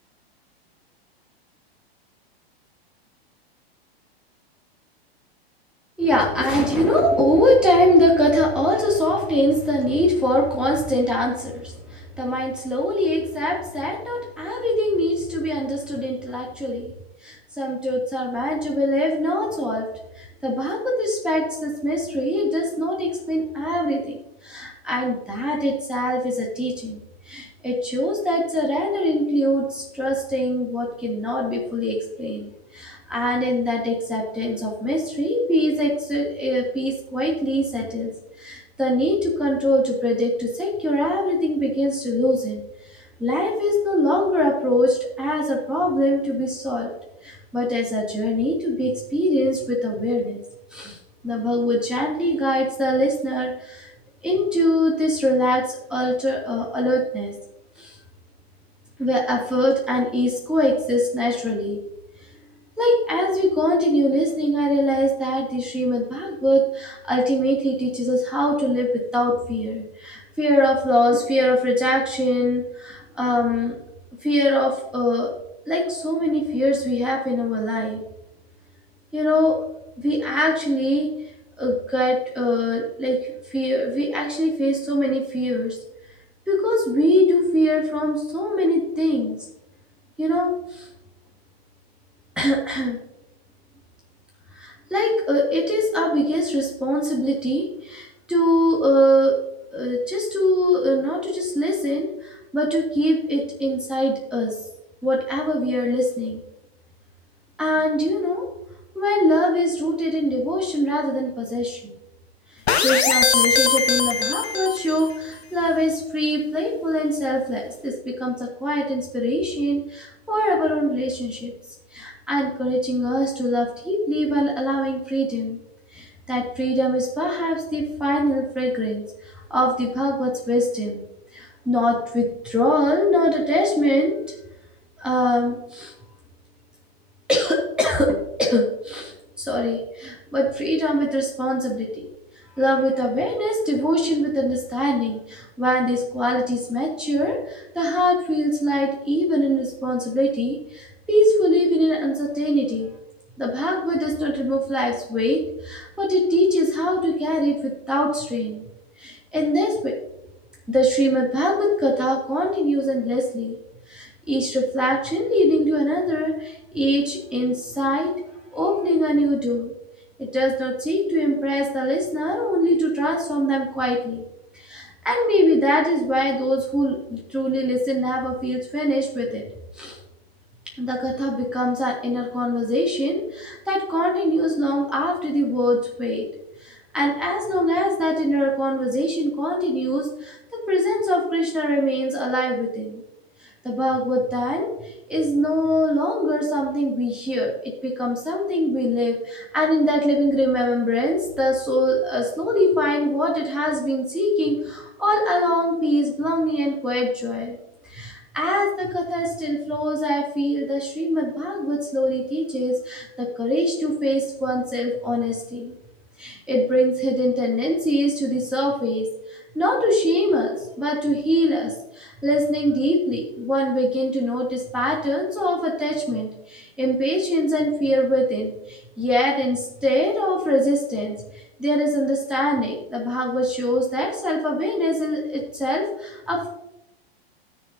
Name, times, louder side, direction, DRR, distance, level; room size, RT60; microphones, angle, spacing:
voice 1, 6.0-16.9 17.2-19.9 20.2-38.1 38.4-42.6 42.9-46.9 47.2-50.4 50.7-51.0 51.2-53.9 54.2-57.3 57.8-57.9 59.0-61.8 62.8-73.8 74.2-75.3 75.7-78.0 79.1-79.5 80.0-81.1 81.6-83.2 83.5-85.8 86.5-89.4 90.2-90.9 92.4-93.0 94.6-99.4 99.7-104.5 105.0-106.4 107.6-108.4 108.9-112.0 112.8-121.5 121.9-125.6 125.9-129.0 129.5-131.0 131.3-134.1 135.0-135.9 137.3-138.1 138.4-142.0 142.6-152.9 153.4-158.6 159.0-159.9 160.7-163.6 163.9-168.1 168.5-169.7 170.2-174.2 174.6-179.4 179.8-180.0 180.8-186.2 186.6-190.4 190.7-193.0 193.6-207.6 207.9-215.7 216.2-236.5, equal, 5° right, -3 dB, 2.6 m, -23 dB
sound 1, 112.7-115.1, left 6 dB, 85° left, 0.7 m, -20 dB
16.0 x 7.2 x 2.8 m, 0.86 s
figure-of-eight pair, 105°, 31 cm